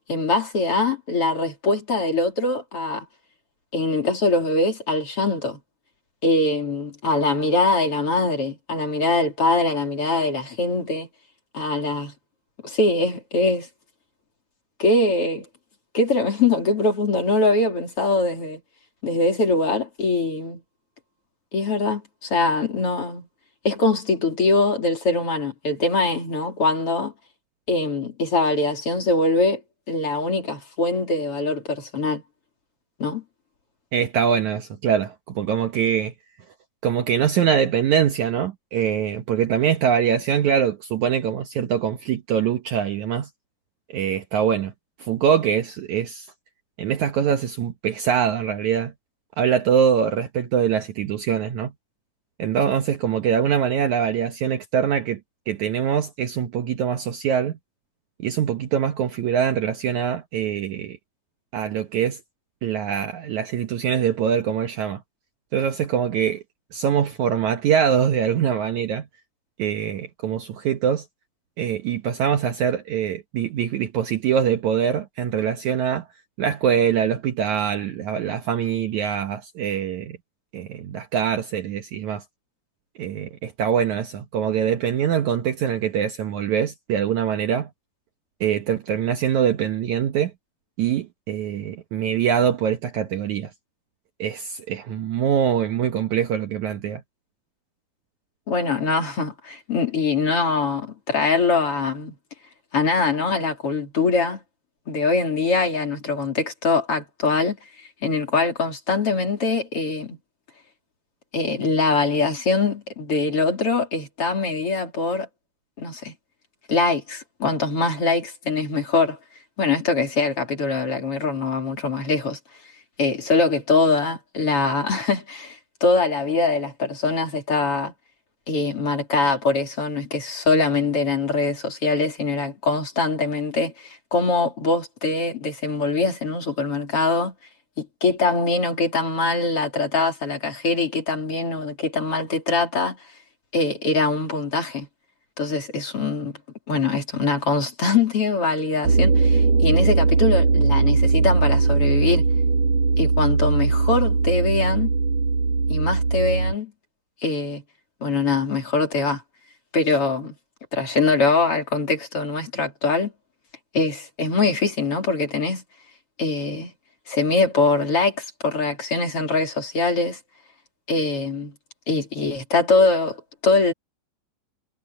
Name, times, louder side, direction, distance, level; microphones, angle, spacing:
voice 1, 0.1-3.1 3.7-5.6 6.2-11.1 11.5-12.1 12.6-13.7 14.8-15.5 15.9-18.6 19.0-20.6 21.5-23.3 23.6-27.1 27.7-29.6 29.9-32.2 33.0-33.2 98.5-102.1 102.7-104.4 104.9-107.6 108.0-110.2 111.3-115.3 115.8-116.1 116.7-119.2 119.6-122.4 123.0-127.9 128.5-137.3 137.8-143.0 143.5-144.9 145.4-146.4 146.7-152.2 153.0-154.9 155.7-156.7 157.2-157.6 158.0-159.2 159.7-160.3 160.7-163.1 163.7-165.6 166.2-166.7 167.1-170.2 170.9-171.5 171.9-173.2 173.4-173.7, left 3 dB, 40° left, 3.7 m, -22 dB
voice 2, 33.9-36.1 36.8-43.3 43.9-44.7 45.0-46.3 46.8-48.9 49.4-51.7 52.4-55.2 55.5-57.5 58.2-61.0 61.5-62.2 62.6-65.0 65.5-66.4 66.7-69.1 69.6-71.1 71.6-76.0 76.4-80.2 80.5-82.2 83.0-87.7 88.4-90.3 90.8-93.5 94.2-97.0, right 8 dB, 65° right, 2.1 m, -23 dB
sound 1, 148.8-156.5, right 4 dB, 45° right, 3.1 m, -19 dB
omnidirectional pair, 4.3 m